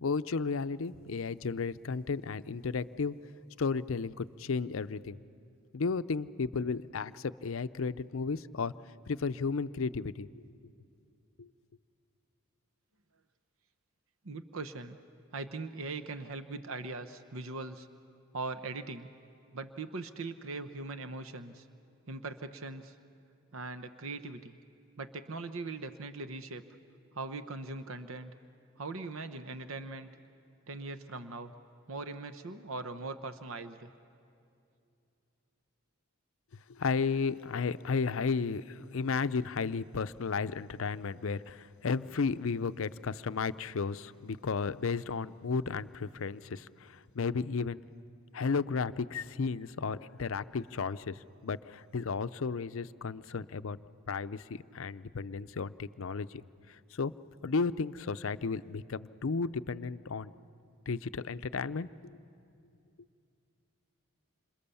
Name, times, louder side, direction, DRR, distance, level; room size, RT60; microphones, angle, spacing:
voice 1, 0.0-3.2 3.6-5.2 5.7-8.7 9.1-10.5 11.4-11.5 36.7-47.8 48.3-53.8 54.1-56.4 56.7-57.1 57.4-60.3 60.9-62.2, left 4 dB, 65° left, 14 dB, 0.5 m, -33 dB
voice 2, 14.2-15.0 15.3-17.9 18.3-19.1 19.5-21.7 22.1-23.0 23.5-24.6 25.0-26.6 27.1-28.3 28.8-30.1 30.7-31.5 31.9-33.9, right 3 dB, 70° right, 10 dB, 0.9 m, -40 dB
28.0 x 27.0 x 7.0 m, 2.5 s
head